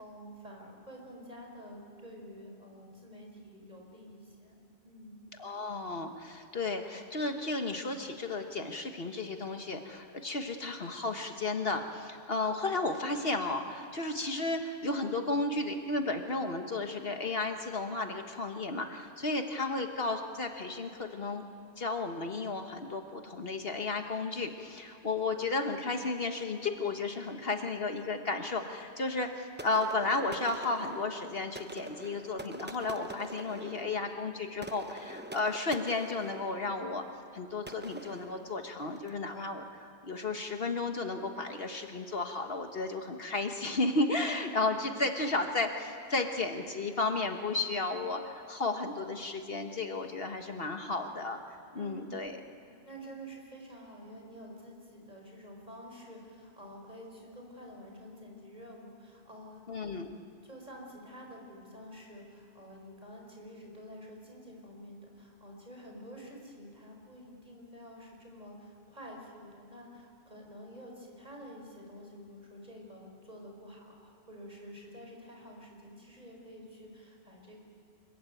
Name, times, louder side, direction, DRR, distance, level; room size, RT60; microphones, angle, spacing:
voice 1, 0.0-4.6 4.8-5.2 51.8-52.2 52.8-59.6 60.4-77.6, equal, 35° right, 0 dB, 5.2 m, -49 dB
voice 2, 5.4-21.4 21.8-37.1 37.3-52.4 59.7-60.1, left 3 dB, 55° left, 5 dB, 1.5 m, -33 dB
sound 1, 29.6-39.2, right 1 dB, 10° right, 0.8 m, -46 dB
25.5 x 22.5 x 9.0 m, 2.6 s
omnidirectional pair, 1.2 m